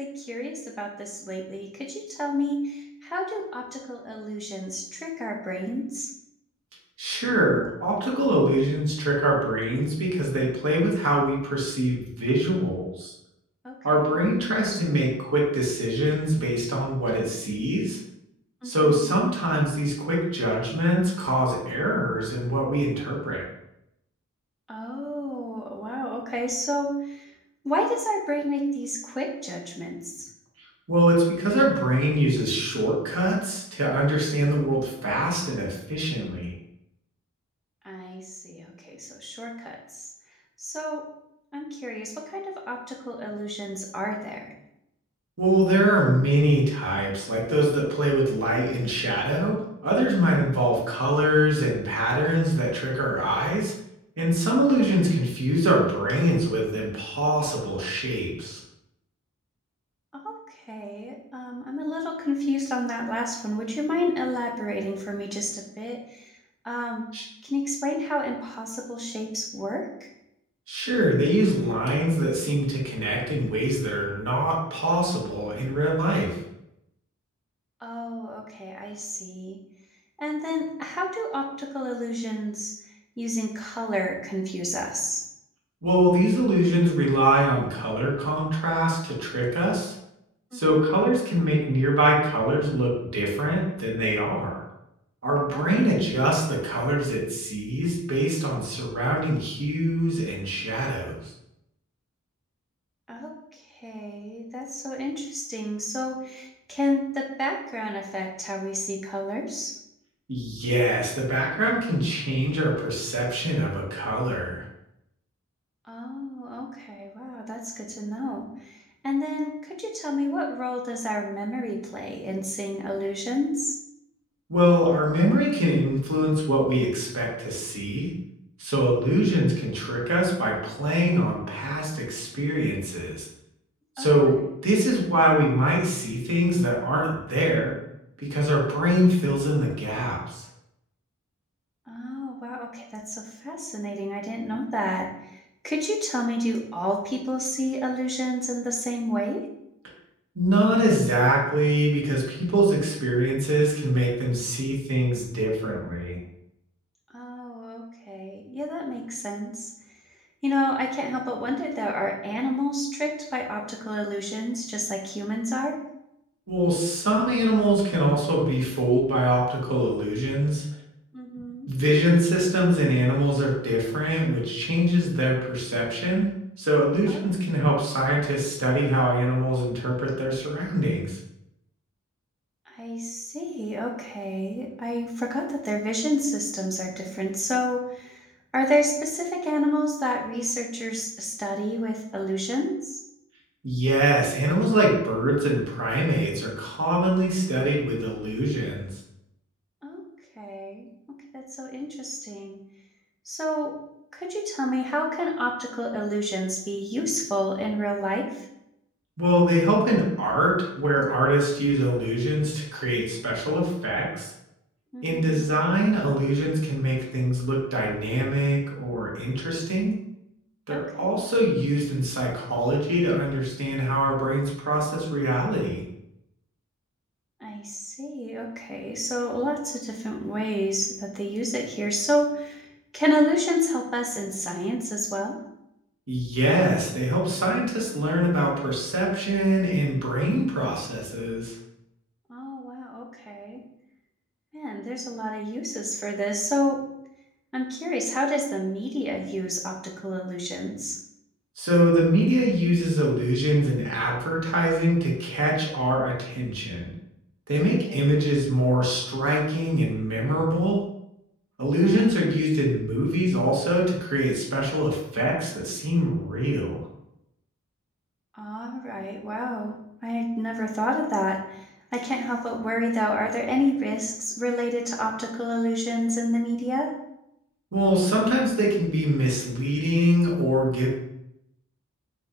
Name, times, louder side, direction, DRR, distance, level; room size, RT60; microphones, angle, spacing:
voice 1, 0.0-6.1 13.6-13.8 18.6-19.1 24.7-27.3 27.6-30.3 37.8-40.0 40.6-41.1 41.5-44.5 50.3-50.8 54.5-55.0 60.1-66.3 66.6-67.0 67.4-70.1 77.8-79.6 80.2-82.7 83.2-85.3 90.5-90.6 95.5-95.7 103.1-109.8 115.9-118.8 119.0-123.8 129.0-129.3 134.0-134.5 141.9-145.4 145.6-149.5 157.1-159.7 160.4-165.8 171.1-171.7 177.1-177.4 182.7-188.3 188.5-193.0 199.8-200.0 200.4-202.6 203.3-203.8 204.1-208.5 214.9-215.5 220.7-221.1 227.4-232.7 232.9-235.4 242.3-243.6 244.5-246.8 247.5-251.0 257.6-258.2 261.8-262.3 268.3-276.9, equal, ahead, -1 dB, 0.7 m, -29 dB
voice 2, 7.0-13.1 13.8-18.0 18.6-23.4 30.9-36.5 45.4-49.6 49.8-53.7 54.2-58.6 67.1-67.2 70.7-76.4 85.8-89.9 90.5-94.6 95.2-101.3 110.3-114.6 124.5-128.1 128.6-133.3 134.0-134.4 134.6-137.7 138.2-140.4 150.3-156.2 166.5-170.6 171.7-176.3 176.6-181.2 193.6-198.9 209.2-214.3 215.0-219.9 220.7-225.8 236.1-241.6 251.6-256.9 257.5-260.8 261.6-266.8 277.7-280.9, right 1 dB, 65° right, -2 dB, 1.3 m, -23 dB
4.0 x 3.1 x 3.7 m, 0.79 s
head